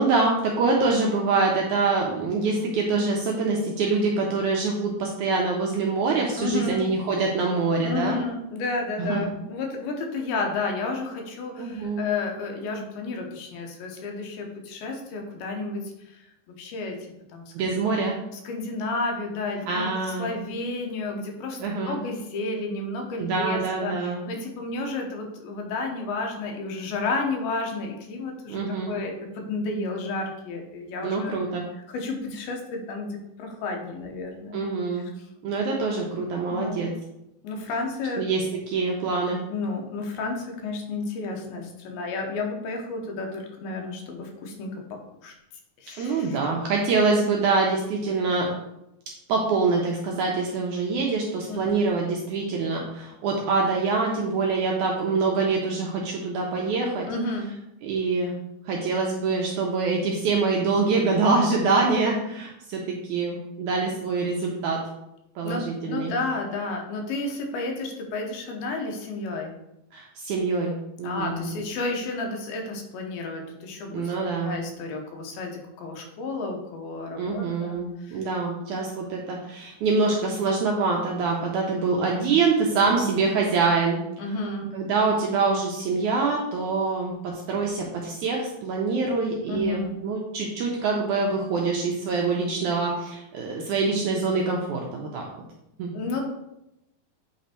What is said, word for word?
Ну да, такое тоже бывает. Это, м, есть такие тоже особенности. Те люди, которые живут постоянно возле моря, всю жизнь Мгм. они не ходят на море, да? Мгм. Да-да-да. Вот вот это я, да. Я уже хочу, э, Мгм. э, я уже планирую, точнее, свое следующее путешествие куда-нибудь вообще, типа там в Без Сканди моря? в Скандинавию, да, или там в А. Словению, где просто Ага. много зелени, много Да, да, леса. да. Но типа мне уже эта вот вода не важна, и уже жара не важна, и климат уже Мгм. такой, э, поднадоел, жаркий. Э, я Ну, уже круто. хочу путешествовать там, где попрохладнее, наверное. Мгм. Ну, это тоже круто, Ага. молодец, Ну, что Франция есть такие планы. ну ну, Франция, конечно, интересная страна. Я я бы поехала туда только, наверно, чтобы вкусненько покушать. Ну да, хотелось бы, да, действительно по полной, так сказать, если уже едешь, то Мгм. спланировать действительно от А до Я. Тем более я так много лет уже хочу туда поехать, Мгм. и хотелось бы, чтобы эти все мои долгие года ожидания всё-таки дали свой результат Ну ну положительный. да, да. Но ты, если поедешь, ты поедешь одна или с семьей? С семьей. А, то есть Мгм. еще еще надо с это спланировать. Тут еще будет Ну да. другая история: у кого садик, у кого школа, у кого работа. Мгм. Да, щас вот это немножко сложновато, да, когда ты был один, ты сам себе хозяин. Мгм. Когда у тебя уже семья, то подстройся под всех, спланируй и, Мгм. ну, чуть-чуть как бы выходишь из своего личного, э, своей личной зоны комфорта. Вот так вот. Хм. Ну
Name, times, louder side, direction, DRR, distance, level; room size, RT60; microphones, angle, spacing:
voice 1, 0.0-8.3 9.0-9.3 11.6-12.1 17.6-18.2 19.6-20.3 21.6-22.0 23.2-24.2 28.5-29.0 31.0-31.7 34.5-35.1 35.4-36.9 38.2-39.4 46.0-48.5 49.3-57.1 57.8-58.4 58.7-64.8 65.4-66.1 69.9-70.7 71.0-71.5 73.9-74.5 77.2-84.0 84.7-95.3 95.8-95.9, right 4 dB, 75° right, -1 dB, 1.8 m, -25 dB
voice 2, 6.4-6.9 7.8-17.0 17.3-17.7 18.4-19.9 20.2-28.6 28.9-31.4 31.9-34.6 35.0-35.3 36.5-36.9 37.4-38.3 39.5-45.3 45.8-46.4 51.5-51.8 57.1-57.5 65.4-69.5 71.0-74.1 74.4-78.3 82.8-83.1 84.2-84.7 89.5-90.0 95.9-96.3, left 3 dB, 85° left, 2 dB, 2.9 m, -32 dB
8.6 x 3.4 x 4.3 m, 0.87 s
omnidirectional pair, 4.2 m